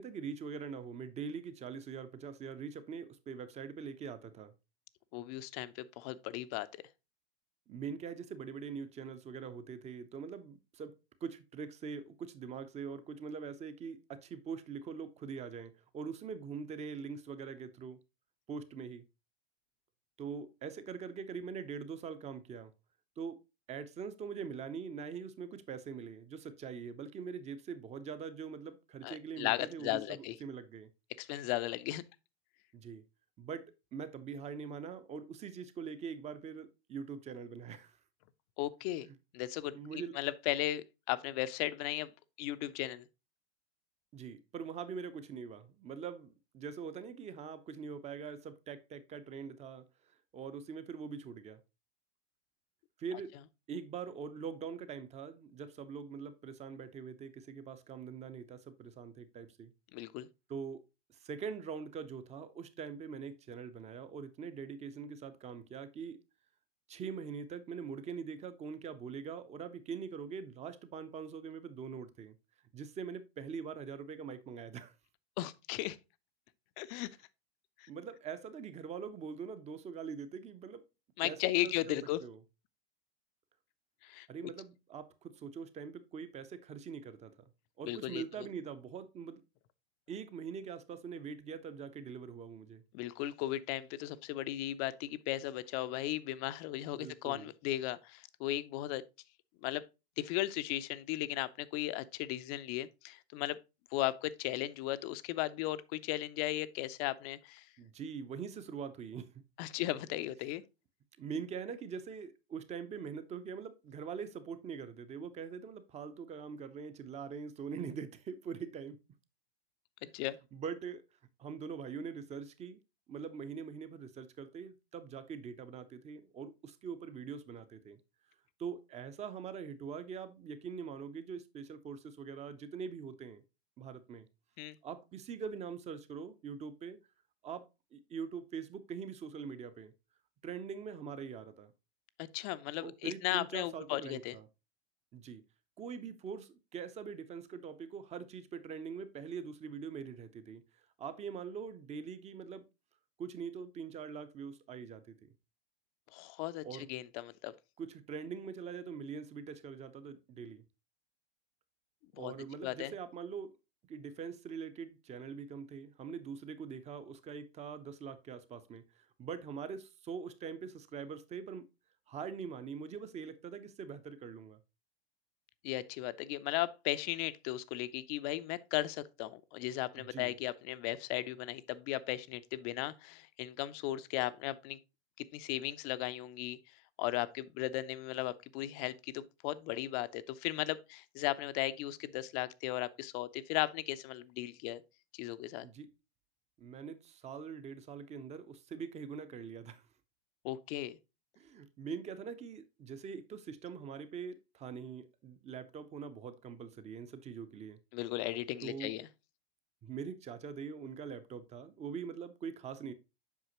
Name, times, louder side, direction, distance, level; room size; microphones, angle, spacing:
voice 1, 0.0-4.5 7.7-10.9 11.2-18.0 18.5-19.0 20.2-22.7 23.2-23.4 23.7-30.9 32.7-33.0 33.4-38.0 39.0-39.1 39.7-40.2 44.1-49.8 50.3-51.6 53.0-53.3 53.7-59.7 60.5-60.8 61.1-66.2 66.9-72.4 72.7-74.9 76.9-77.0 77.9-80.8 81.2-82.4 84.3-87.5 87.8-89.4 90.1-92.8 96.9-97.5 107.8-109.4 111.2-119.0 120.5-121.0 121.4-122.8 123.1-128.0 128.6-133.4 133.8-134.3 134.8-137.0 137.4-139.9 140.4-141.7 142.8-144.5 145.1-145.4 145.8-150.6 151.0-152.7 153.2-155.2 156.6-156.9 157.8-160.6 162.2-163.5 163.9-171.7 172.1-174.6 180.0-180.3 195.6-195.9 196.6-199.8 201.4-207.8 208.6-208.9 209.8-212.9, right 6 dB, 20° right, 0.7 m, -43 dB
voice 2, 5.1-6.7 29.0-30.3 31.2-32.0 38.6-39.1 39.3-42.1 42.4-43.0 59.9-60.3 75.4-76.0 76.8-77.1 77.8-77.9 81.2-82.2 84.0-84.5 87.9-88.2 92.9-99.0 99.6-99.8 100.2-103.6 103.9-107.6 109.6-110.6 120.0-120.4 134.6-134.8 142.2-144.4 156.1-157.5 162.1-162.3 162.6-162.9 175.6-184.8 185.2-186.6 187.0-194.8 195.1-195.7 200.4-201.0 207.9-209.1, left 15 dB, 35° left, 0.6 m, -36 dB
8.1 x 5.6 x 2.9 m
figure-of-eight pair, 100°, 32 cm